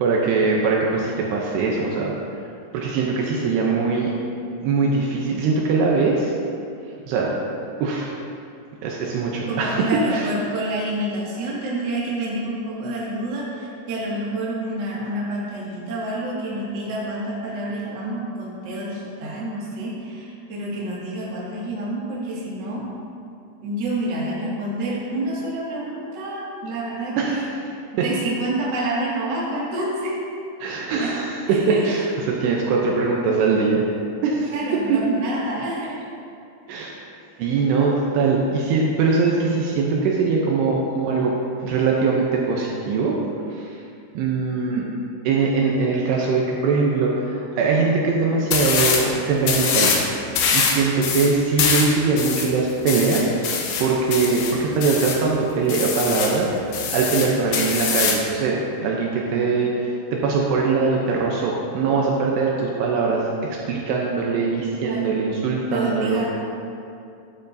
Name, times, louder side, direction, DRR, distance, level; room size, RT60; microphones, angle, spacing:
voice 1, 0.0-2.1 2.7-4.1 4.6-6.3 7.1-7.3 7.8-8.1 8.8-9.9 10.1-10.3 27.2-27.5 30.6-33.8 34.2-34.5 34.9-35.0 36.7-36.9 37.4-41.3 41.6-43.2 43.5-43.8 44.1-44.9 45.2-49.9 50.5-53.3 53.8-66.2, right 4 dB, 75° right, -2 dB, 2.6 m, -22 dB
voice 2, 9.5-22.8 23.6-27.5 27.9-30.2 31.0-31.1 31.5-31.8 34.4-36.1 59.3-59.6 64.8-65.1 65.7-66.4, right 1 dB, 45° right, -7 dB, 1.4 m, -28 dB
sound 1, 48.5-49.1 49.4-50.0 50.4-55.2 55.7-56.4 56.7-58.3, left 5 dB, 75° left, 2.9 m, -23 dB
12.5 x 9.9 x 2.7 m, 2.6 s
omnidirectional pair, 5.4 m